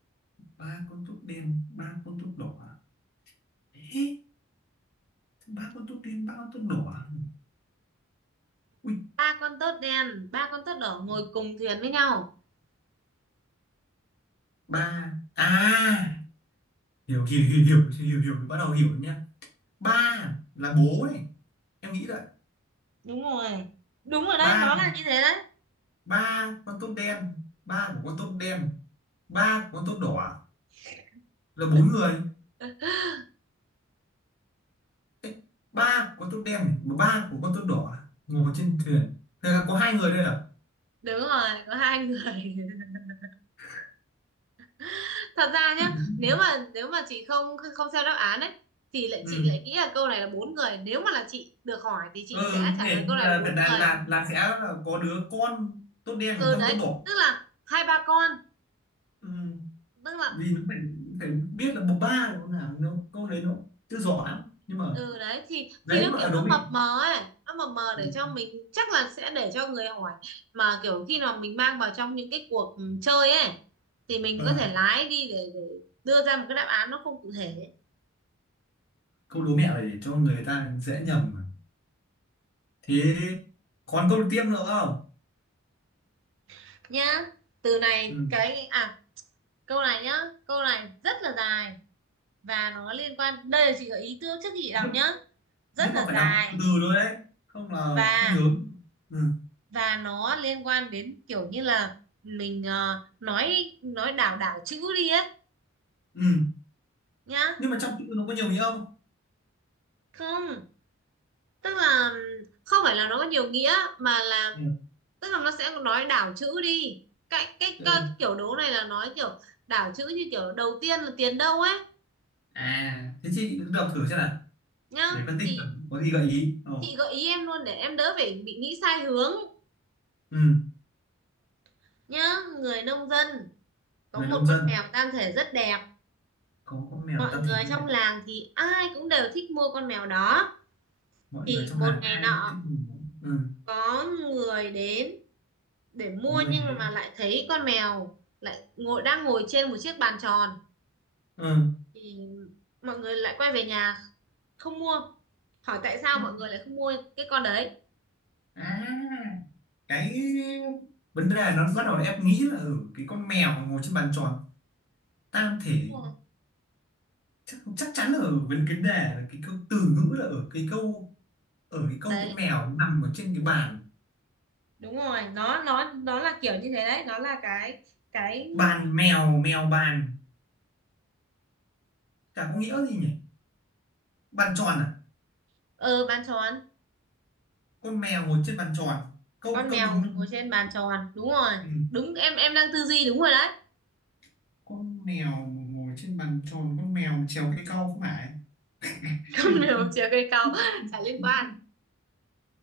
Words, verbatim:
Ba con thuốc đen, ba con thuốc đỏ. Ê, ba con thuốc đen, ba con thuốc đỏ. Ui, Ba con tốt đen, ba con tốt đỏ ngồi cùng thuyền với nhau. ba à hiểu hiểu hiểu hiểu hiểu hiểu bắt đầu hiểu nhá. Ba là bố này, em nghĩ đấy. Đúng rồi, đúng rồi đấy, Ba nó là như thế đấy. ba con tốt đen, ba của con tốt đen, ba của con tốt đỏ là bốn người. Ê, ba của con tốt đen và ba của con tốt đỏ ngồi trên thuyền, thế là có hai người đây à? Đúng rồi, có hai người. Thật ra nhá, nếu mà nếu mà chị không không xem đáp án ấy thì lại chị ừ. lại nghĩ là câu này là bốn người. Nếu mà là chị được hỏi thì chị ừ, sẽ trả lời câu này là bốn là, người. Là, là sẽ là có đứa con tốt đen và ừ, con tốt đỏ. Tức là hai ba con. Ừ. Tức là vì nó phải phải biết là một ba là nó câu đấy nó chưa rõ lắm. Nhưng mà ừ đấy thì, thì đấy nó kiểu nó mập mờ ấy, nó mập mờ để ừ. cho mình chắc là sẽ để cho người hỏi mà kiểu khi nào mình mang vào trong những cái cuộc chơi ấy thì mình ừ. có thể lái đi để, để đưa ra một cái đáp án nó không cụ thể. Câu đố mẹo để cho người ta dễ nhầm mà. Thì còn câu tiếp nữa không? Nhá, từ này ừ. cái à câu này nhá, câu này rất là dài và nó liên quan, đây là chị gợi ý trước trước chị đọc nhá, rất là dài từ rồi đấy, không là và ừ. và nó liên quan đến kiểu như là mình uh, nói nói đảo đảo chữ đi ấy. Ừ. Nhá. Nhưng mà trong chữ nó có nhiều nghĩa không? Không. Tức là không phải là nó có nhiều nghĩa mà là ừ. tức là nó sẽ nói đảo chữ đi. Cái cái ừ. kiểu đố này là nói kiểu đảo chữ như kiểu đầu tiên là tiền đâu ấy. À, thế chị đọc thử xem nào. Nhá. Để phân tích chị, có gì gợi ý? Ồ. Chị gợi ý em luôn để em đỡ phải bị nghĩ sai hướng. Ừ. Nhá, người nông dân có người một con dân. mèo tam thể rất đẹp. Có con mèo mọi người trong đẹp. làng thì ai cũng đều thích mua con mèo đó. Mọi thì một ngày nọ ừ. có người đến để mua ừ. nhưng mà lại thấy con mèo lại ngồi đang ngồi trên một chiếc bàn tròn. Ừ. Thì mọi người lại quay về nhà không mua. Hỏi tại sao ừ. mọi người lại không mua cái con đấy? À, cái vấn đề nó bắt đầu em nghĩ là ở cái con mèo ngồi trên bàn tròn tam thể ừ. chắc chắc chắn là ở vấn cái đề là cái câu từ ngữ là ở cái câu ở cái câu con mèo nằm ở trên cái bàn. Đúng rồi, nó nó nó là kiểu như thế đấy, nó là cái cái bàn mèo mèo bàn. Chả có nghĩa gì nhỉ? Bàn tròn à? Ừ, bàn tròn. Con mèo ngồi trên bàn tròn. Câu, con câu mèo đúng... ngồi trên bàn tròn, đúng rồi. Ừ. Đúng, em em đang tư duy đúng rồi đấy. Con mèo ngồi trên bàn tròn, con mèo trèo cây cau không phải? Con mèo trèo cây cau, chả liên quan.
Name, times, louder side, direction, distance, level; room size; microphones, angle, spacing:
voice 1, 0.6-2.7 3.7-4.1 5.5-7.2 8.8-9.0 11.1-11.2 14.7-16.2 17.1-19.2 19.8-21.3 21.8-22.2 24.4-24.8 26.1-28.7 29.3-30.3 31.6-32.3 35.2-35.3 35.7-38.0 38.3-39.1 39.4-40.4 43.6-43.8 45.8-46.3 49.2-49.5 52.3-55.8 56.1-56.9 59.2-59.6 60.3-63.6 63.9-65.0 65.8-66.6 68.0-68.3 74.4-74.6 79.3-81.5 82.9-83.4 83.9-85.0 88.1-88.3 94.8-94.9 95.8-97.2 97.5-98.5 99.1-99.4 106.1-106.5 107.6-108.8 114.5-114.7 117.8-118.1 122.5-124.3 125.1-126.9 130.3-130.6 134.1-134.7 136.7-137.8 141.3-143.5 146.3-146.8 151.4-151.7 156.1-156.2 158.6-159.4 159.9-160.8 161.1-164.4 165.3-166.1 167.5-171.0 171.7-173.8 178.5-180.1 182.4-183.1 184.3-184.9 187.8-189.1 189.4-190.2 191.6-191.8 194.7-198.4 198.8-199.6 200.8-200.9 201.3-201.5, left 1 dB, 50° left, 1.2 m, -27 dB
voice 2, 9.2-12.3 23.0-23.7 24.1-25.4 30.8-31.0 32.6-33.2 41.0-43.3 44.8-48.5 48.9-53.9 56.4-56.8 57.1-58.4 60.0-60.4 64.9-73.6 74.1-77.7 86.5-87.3 87.6-88.9 89.7-91.8 92.4-95.2 95.8-96.6 98.0-98.4 99.7-101.9 102.2-105.3 107.3-107.6 110.1-110.6 111.6-114.6 115.2-116.9 117.3-119.3 119.7-121.9 124.9-125.6 126.8-129.5 132.1-133.5 134.1-135.8 137.2-140.5 141.5-142.5 143.7-145.2 145.9-148.1 148.4-150.6 152.0-152.5 152.8-154.1 154.6-155.1 155.7-157.7 165.9-166.1 172.1-172.3 174.8-177.7 178.1-178.7 185.8-186.6 189.5-191.6 191.9-193.5 199.3-201.6, right 6 dB, 65° right, 0.5 m, -27 dB
5.3 x 2.1 x 3.6 m
head